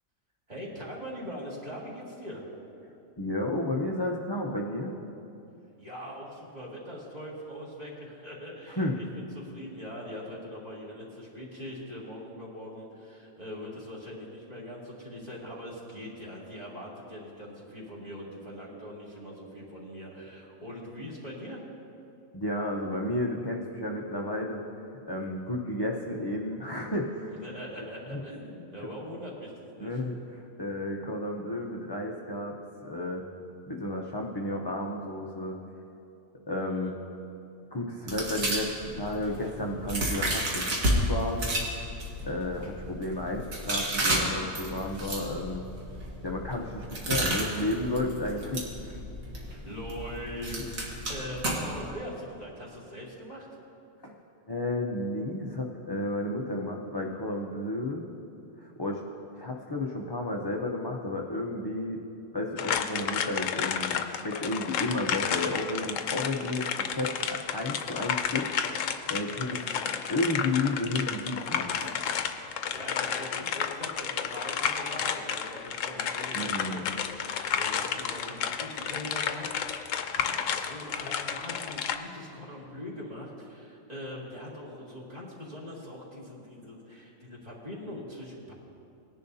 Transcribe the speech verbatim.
Hey Karl, mein Lieber, alles klar, wie geht's dir? Jo, bei mir ist alles klar und bei dir? Ja, auch super. Wetter ist toll, Frau ist weg. Ich bin zufrieden. Ja, die hat heute noch mal ihre letzte Spätschicht. Äh, Morgen, übermorgen äh, wird es wahrscheinlich nicht mehr ganz so chillig sein, aber es geht ja. Die erwartet ja nicht ganz so viel von mir und die verlangt auch nicht immer so viel von mir. Und wie ist bei dir? Ja, also bei mir, du kennst mich ja mittlerweile, ähm, gut gegessen eben. Ja, warum wundert mich das nicht? äh, Cordon Bleu mit Reis gab's, äh, mit so einer Champignon-Rahmsoße. Ähm, Gutes Wetter die letzten Tage. Gestern fand ich wieder fast zu warm. Äh, hatte ich Probleme einzuschlafen, weil es so warm war. Ähm, ja, man kann sich nicht beschweren. Das Leben läuft eigentlich nicht. Läuft. Äh, wie hast du gesagt? Hast du es selbst gemacht? Äh, nee, das hat äh, meine Mutter gemacht bei Cordon Bleu. Oh, ich, ich hab's glaube ich schon ein paar Mal selber gemacht, aber irgendwie, weiß ich nicht, meine Mutter ähm, steckt irgendwie immer so auch irgendwie fest eins zu eins gibt. Äh, ich finde es irgendwie nicht machen. Ja, ich habe das selbst gemacht und das war auch nicht genauso. Also das ist schon ziemlich Mhm. cool. Äh, das geht auch mit Tiefkühlpizza rein. Und mein Vater hat ein gutes Cordon Bleu gemacht. Äh, der hat auch so ganz besonders auch diese, diese, diese Verbindung zwischen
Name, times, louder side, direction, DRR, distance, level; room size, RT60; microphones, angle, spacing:
voice 1, 0.5-2.4 5.8-21.6 27.4-29.9 36.6-36.9 49.6-53.5 72.7-88.5, equal, 30° right, -5 dB, 2.3 m, -42 dB
voice 2, 3.2-5.0 8.7-9.0 22.3-24.6 25.0-27.4 27.8-28.2 29.8-32.5 32.8-33.2 33.7-35.6 36.5-37.0 37.7-41.5 42.3-45.6 46.2-49.0 54.0-54.2 54.5-58.1 58.6-59.0 59.4-62.0 62.3-68.5 69.1-72.2 76.3-76.8, left 1 dB, 30° left, -1 dB, 0.5 m, -32 dB
sound 1, 38.1-41.0 41.4-51.9, right 1 dB, 90° right, 2.0 m, -32 dB
sound 2, 62.6-82.0, left 8 dB, 75° left, 1.0 m, -31 dB
19.0 x 10.5 x 2.7 m, 2.7 s
omnidirectional pair, 1.4 m